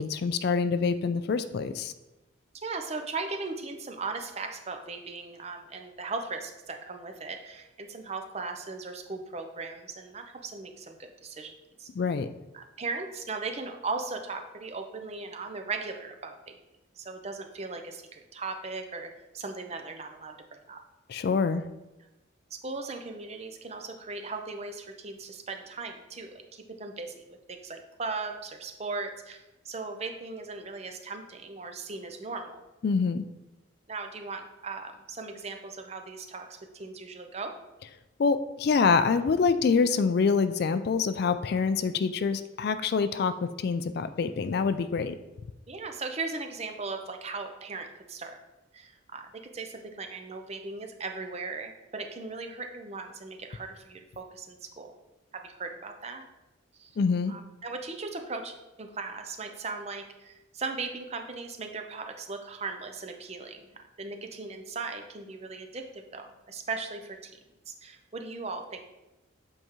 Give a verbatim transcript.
It's from starting to vape in the first place. Yeah, so try giving teens some honest facts about vaping um, and the health risks that come with it in some health classes or school programs, and that helps them make some good decisions. Right. Parents, now they can also talk pretty openly and on the regular about vaping, so it doesn't feel like a secret topic or something that they're not allowed to bring up. Sure. Schools and communities can also create healthy ways for teens to spend time too, like keeping them busy with things like clubs or sports. So vaping isn't really as tempting or seen as normal. Hmm. Now, do you want um, some examples of how these talks with teens usually go? Well, yeah, I would like to hear some real examples of how parents or teachers actually talk with teens about vaping. That would be great. Yeah, so here's an example of like how a parent could start. Uh, they could say something like, "I know vaping is everywhere, but it can really hurt your lungs and make it harder for you to focus in school. Have you heard about that?" Um, Hmm. Now, a teacher's approach in class might sound like some vaping companies make their products look harmless and appealing. The nicotine inside can be really addictive, though, especially for teens. What do you all think?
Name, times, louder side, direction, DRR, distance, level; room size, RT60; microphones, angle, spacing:
voice 1, 0.0-1.9 12.0-12.3 21.1-21.6 32.8-33.2 38.2-45.2 57.0-57.3, left 5 dB, 50° left, 12 dB, 0.3 m, -26 dB
voice 2, 2.5-11.5 11.8-11.9 12.5-16.6 17.0-20.8 22.5-27.2 27.5-32.6 33.9-37.5 45.7-48.4 48.7-49.3 49.5-55.0 55.3-56.3 56.7-57.0 57.3-67.3 67.7-68.8, right 3 dB, 30° right, 5 dB, 0.6 m, -38 dB
7.7 x 4.7 x 3.1 m, 1.0 s
head